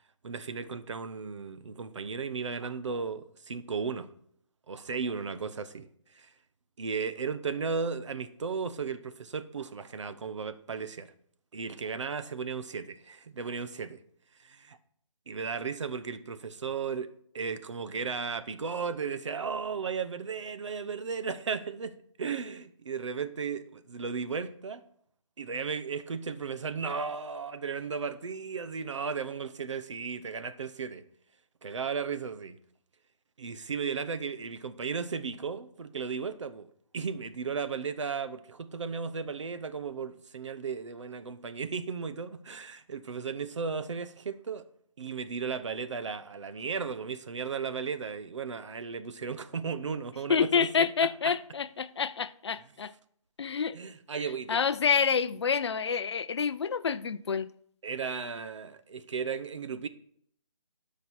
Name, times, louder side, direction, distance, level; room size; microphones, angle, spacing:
voice 1, 0.2-4.1 4.7-5.9 6.1-6.3 6.8-11.1 11.5-14.0 14.4-14.8 15.3-24.8 25.4-31.0 31.6-32.6 33.4-36.7 36.9-44.6 45.0-50.9 53.7-54.6 57.8-59.9, right 5 dB, 60° right, 0.8 m, -35 dB
voice 2, 50.3-52.9 53.4-53.8 54.5-57.5, left 6 dB, 55° left, 0.5 m, -28 dB
12.0 x 5.3 x 4.3 m
hypercardioid pair, 165°, 17 cm